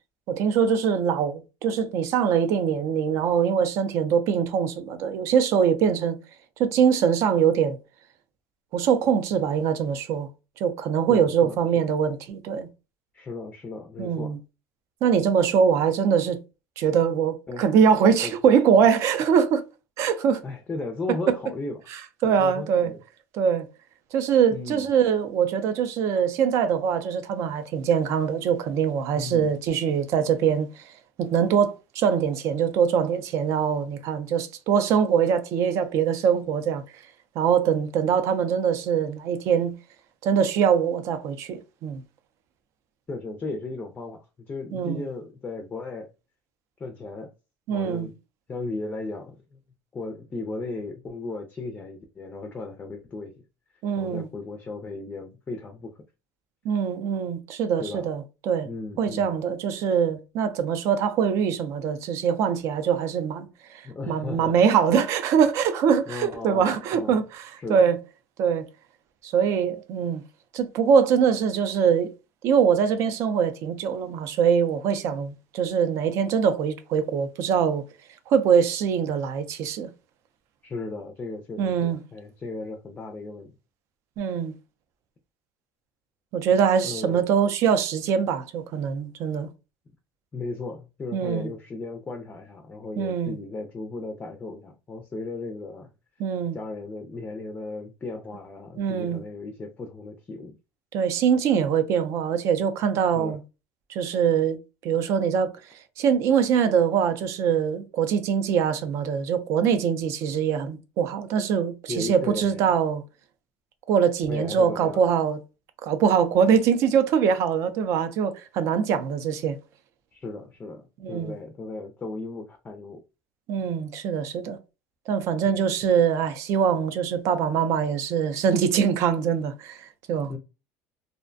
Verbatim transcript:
我听说就是老，就是你上了一定年龄，然后因为身体很多病痛什么的，有些时候也变成就精神上有点不受控制吧，应该这么说，就可能会有这种方面的问题。对，是的，是的，没错。嗯，那你这么说，我还真的是觉得我对，肯定要回去回国哎。哎，这得综合考虑吧，得综对啊，对合考虑。对，就是就嗯是，我觉得就是现在的话，就是他们还挺健康的，就肯定我还是嗯继续在这边，能多赚点钱就多赚点钱，然后你看就是多生活一下，体验一下别的生活这样，然后等等到他们真的是哪一天真的需要我，我再回去。嗯确实，这也是一种方法。就是毕嗯竟在国外赚钱，好像嗯。相比来讲，国比国内工作清闲一些，然后赚的还会多一些，然后再嗯回国消费也未尝不可，嗯嗯，是的，对吧？是的，对，会这样嗯嗯，的，就是那怎么说，它汇率什么的这些换起来就还是蛮蛮蛮美好的，哦对吧？哦哦，是的，对对，所以嗯，这不过真的是就是因为我在这边生活也挺久了嘛，所以我会想，就是哪一天真的回回国，不知道会不会适应的来，其实，是的，这个确实是，嗯哎，这个是很大的一个问题。嗯。我觉得还是什么嗯，都需要时间吧，就可能真的，没错，就是还得用嗯时间观察一下，然后也自嗯己再逐步的感受一下，然后随着这个嗯家人的年龄的变化呀，自己可能嗯，有一些不同的体悟。对，心境也会变化，而且就看到，是的，就是比如说你知道现，因为现在的话，就是国际经济啊什么的，就国内经济其实也很不好，但是其实也不知对，道过了几未年之后，搞不来怎么样？好搞不好国内经济就特别好了，对吧？就很难讲的这些，是的，是的，都在嗯。都在走一步看一步。嗯，是的，是的，但反正就是，哎，希望就是爸爸妈妈也是身体健康，真的，就嗯。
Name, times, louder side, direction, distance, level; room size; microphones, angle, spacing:
voice 1, 0.3-6.2 6.6-7.8 8.7-10.3 10.6-12.7 14.0-14.4 15.0-16.4 16.8-19.6 20.0-20.4 22.2-22.9 23.3-23.7 24.1-30.8 31.2-36.8 37.4-39.7 40.2-42.0 44.7-45.0 47.7-48.1 53.8-54.3 56.6-58.7 59.0-68.0 68.4-68.7 69.2-70.2 70.5-72.1 72.4-77.8 78.3-79.9 81.6-82.0 84.2-84.5 86.3-89.5 91.1-91.5 93.0-93.4 96.2-96.6 98.8-99.2 100.9-103.4 103.9-104.6 104.8-105.6 106.0-113.0 113.9-115.4 115.8-119.6 121.0-121.4 123.5-124.6 125.1-130.3, right 7 dB, 60° right, 0.5 m, -23 dB
voice 2, 11.1-11.8 13.1-14.4 17.5-17.7 18.2-18.3 20.4-21.9 22.2-23.0 24.5-24.9 29.2-29.5 43.1-46.1 46.8-47.3 47.7-48.1 48.5-49.6 49.9-53.3 54.0-55.9 57.8-58.1 58.6-59.4 63.8-64.5 66.1-67.2 67.6-67.9 80.6-83.5 86.8-87.3 90.3-95.9 96.5-100.5 103.1-103.4 111.9-112.6 114.3-115.0 120.1-123.0 125.4-125.6 130.3-130.4, left 3 dB, 20° left, 0.4 m, -36 dB
2.4 x 2.1 x 2.4 m
cardioid pair, 125°, 6 cm